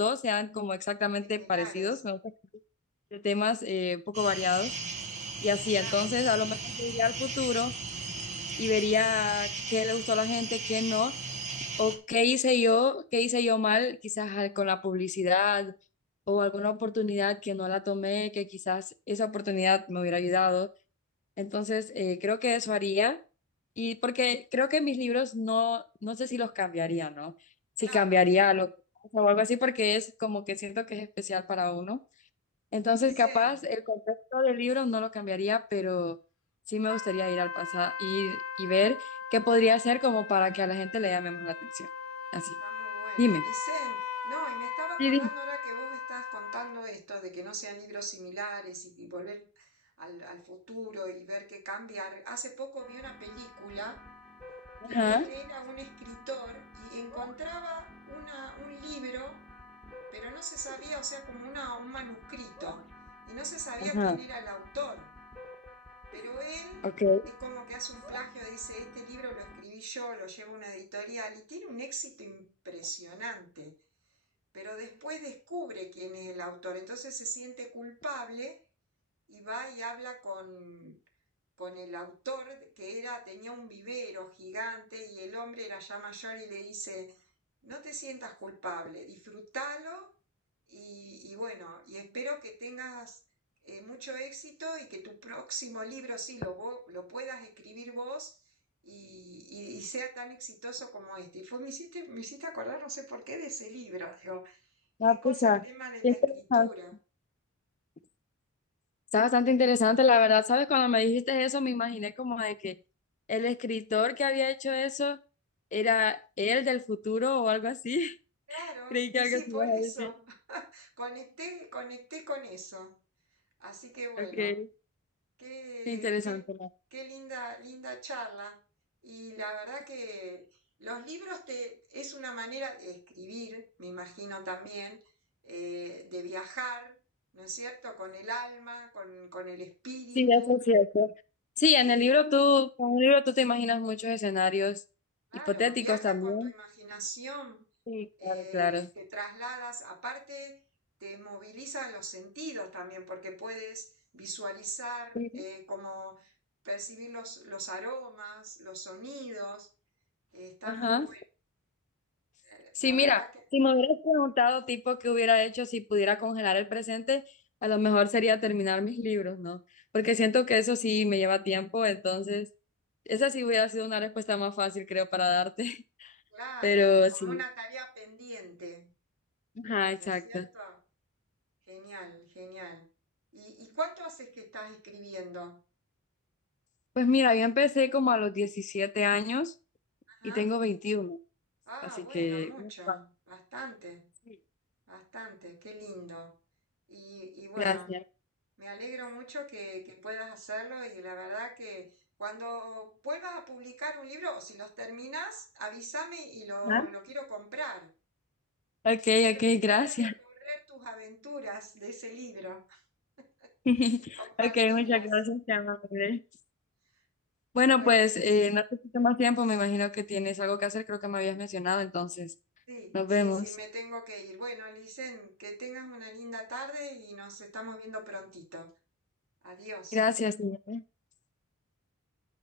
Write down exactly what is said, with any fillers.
todos sean como exactamente parecidos, me gusta de temas eh, un poco variados y así, entonces a lo mejor yo iría al futuro y vería qué le gustó a la gente, qué no, o qué hice yo, qué hice yo mal, quizás al- con la publicidad o alguna oportunidad que no la tomé, que quizás esa oportunidad me hubiera ayudado. Entonces, eh, creo que eso haría. Y porque creo que mis libros no, no sé si los cambiaría, ¿no? Si cambiaría lo o algo así, porque es como que siento que es especial para uno. Entonces, capaz el contexto del libro no lo cambiaría, pero sí me gustaría ir al pasado, ir y ver qué podría hacer como para que a la gente le llame más la atención. Así. Está muy bueno. Dime. Licen, no, y me estaba Sí, dime. acordando ahora que vos me estás contando esto de que no sean libros similares y, y volver al, al futuro y ver qué cambia. Hace poco vi una película que Ajá. él era un escritor y encontraba una, un libro, pero no se sabía, o sea, como una, un manuscrito, y no se sabía Ajá. quién era el autor. Pero él Ok. es como que hace un plagio, dice, este libro lo escribí yo, lo llevo a una editorial y tiene un éxito impresionante. Pero después descubre quién es el autor, entonces se siente culpable y va y habla con, con el autor, que era, tenía un vivero gigante y el hombre era ya mayor y le dice, no te sientas culpable, disfrútalo y, y bueno, y espero que tengas eh, mucho éxito y que tu próximo libro sí lo, vo- lo puedas escribir vos y, y- y sea tan exitoso como este. Y fue, me hiciste, me hiciste acordar, no sé por qué, de ese libro, digo, Ah, qué cosa el pucha, tema de qué la interesante. escritura. Está bastante interesante, la verdad, ¿sabes? Cuando me dijiste eso, me imaginé como de que el escritor que había hecho eso era él del futuro o algo así. Claro, Creí que y algo sí, así por ibas a decir. eso, conecté, conecté con eso. Así que Ok, bueno, qué qué, interesante. qué, ¿No? qué linda, linda charla. Y la verdad que los libros te, es una manera de escribir, me imagino también, eh, de viajar, ¿no es cierto? Con el alma, con, con el Sí, eso espíritu. es cierto. Sí, en el libro Y tú, con el libro tú te imaginas muchos escenarios claro, hipotéticos viajas con tu también. imaginación, Sí, claro, claro. eh, te trasladas, aparte te movilizan los sentidos también, porque puedes visualizar, Sí, eh, como percibir los, los aromas, los sonidos, eh, está muy ajá. bueno. Eh, Sí, La mira, verdad que si me hubieras preguntado tipo qué hubiera hecho si pudiera congelar el presente, a lo mejor sería terminar mis libros, ¿no? Porque siento que eso sí me lleva tiempo, entonces esa sí hubiera sido una respuesta más fácil, creo, para darte. claro, Pero como sí, una tarea pendiente, ajá, ¿no es exacto. cierto? Genial, genial. ¿Y, y cuánto haces que estás escribiendo? Pues mira, yo empecé como a los diecisiete años y Ajá. tengo veintiuno, Ah, así bueno, que unos mucho, cuantos. bastante. Sí, Bastante, qué lindo. Y, y bueno, gracias. me alegro mucho que, que puedas hacerlo y la verdad que cuando vuelvas a publicar un libro o si los terminas, avísame y lo, Ajá. lo quiero comprar. Ok, Quiero, ok, quiero gracias. recorrer tus aventuras de ese libro, Ok, muchas compartirlas. gracias, te amo, André. Bueno, Bueno, pues eh, no te quito más tiempo, me imagino que tienes algo que hacer, creo que me habías mencionado, entonces sí, nos sí, sí, vemos. me tengo que ir. Bueno, Licen, que tengas una linda tarde y nos estamos viendo prontito. Adiós. Gracias, señor.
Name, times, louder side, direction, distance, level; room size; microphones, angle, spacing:
voice 1, 0.0-2.3 3.1-4.7 5.4-7.7 8.6-11.2 11.8-15.8 16.3-20.7 21.4-23.2 23.8-27.3 27.8-28.7 29.1-32.0 32.7-36.2 36.7-41.9 42.3-42.6 43.2-43.4 45.0-45.3 54.8-55.3 63.8-64.2 66.8-67.2 105.0-105.6 106.0-106.7 109.1-112.8 113.3-115.2 115.7-118.2 118.5-118.6 118.9-120.1 124.2-124.7 125.9-126.7 140.2-141.1 141.6-144.8 145.5-146.5 147.9-148.9 155.2-155.3 160.7-161.1 162.8-163.2 163.5-167.2 167.6-169.6 169.9-172.5 173.1-176.1 176.6-177.4 179.6-180.5 187.0-189.5 190.2-191.2 192.0-193.0 197.6-198.0 206.6-206.9 208.8-210.1 213.7-216.2 217.5-218.6 218.9-222.3 222.9-223.5 229.9-230.8, left 5 dB, 35° left, 0.5 m, -27 dB
voice 2, 1.4-2.0 5.8-6.2 27.8-28.2 33.0-33.5 42.6-49.7 50.0-54.0 54.8-59.4 60.1-62.9 63.3-65.1 66.1-66.9 67.4-73.7 74.5-78.6 79.3-81.0 81.6-87.2 87.6-90.1 90.7-93.2 93.6-98.3 98.8-104.6 105.0-106.9 118.5-123.0 123.6-124.5 125.4-126.5 126.9-128.6 129.0-130.4 130.8-135.0 135.4-137.0 137.3-140.5 141.7-142.1 145.3-147.7 148.2-150.6 151.0-153.8 154.1-156.3 156.6-159.7 160.3-161.2 162.4-163.3 176.3-178.9 180.0-180.8 181.7-182.8 183.3-185.6 190.1-190.5 191.7-194.1 194.9-196.4 196.9-197.9 198.6-201.9 202.2-207.9 209.2-209.4 209.7-210.1 210.4-212.8 213.2-213.5 214.2-215.1 217.7-218.2 222.7-228.7 229.4-230.0, right 1 dB, 80° right, 2.7 m, -40 dB
sound 1, 4.1-12.0, right 4 dB, 35° right, 1.3 m, -37 dB
sound 2, 36.9-46.8, left 8 dB, 85° left, 0.8 m, -37 dB
sound 3, 52.8-69.6, left 1 dB, ahead, 1.5 m, -51 dB
10.5 x 4.6 x 5.4 m
head